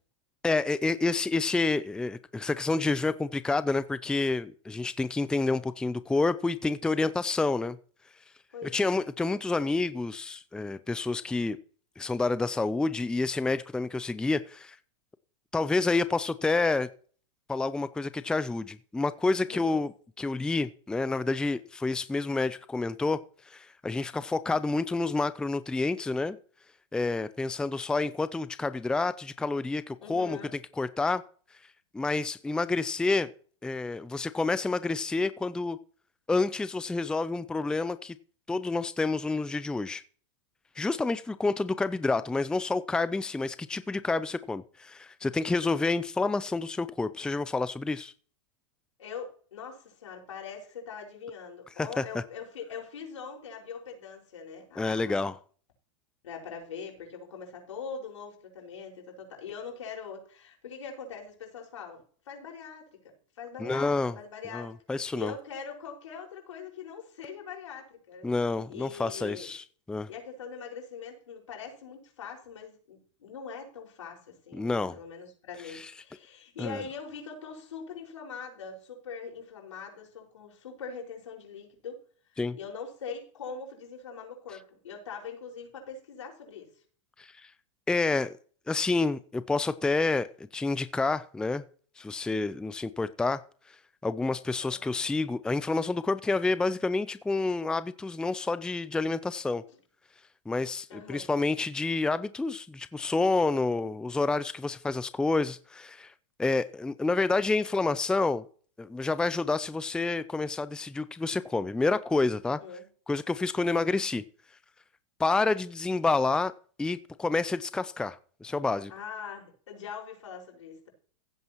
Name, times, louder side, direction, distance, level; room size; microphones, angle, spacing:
voice 1, 0.4-7.8 8.6-11.6 12.0-14.8 15.5-16.9 17.5-19.9 20.2-23.2 23.5-26.4 26.9-30.4 30.8-31.2 31.9-33.3 33.6-35.8 36.3-38.2 38.5-40.0 40.8-48.1 51.8-52.2 54.8-55.4 63.6-64.2 64.5-65.3 68.2-70.1 74.5-75.0 75.7-75.9 76.6-76.8 82.4-82.6 87.2-87.5 87.9-88.3 88.7-91.6 92.0-93.4 94.0-99.6 100.5-106.1 106.4-108.4 108.8-112.6 113.1-114.2 115.2-116.5 116.8-118.9, left 3 dB, 5° left, 0.5 m, -29 dB
voice 2, 8.5-9.0 19.5-19.9 30.0-30.5 49.0-55.3 56.2-63.0 63.4-68.3 68.7-69.5 70.1-82.0 82.3-86.7 94.6-94.8 100.9-101.3 112.6-112.9 118.9-120.9, left 6 dB, 85° left, 5.2 m, -42 dB
15.5 x 9.3 x 3.0 m
hypercardioid pair, 125°, 15 cm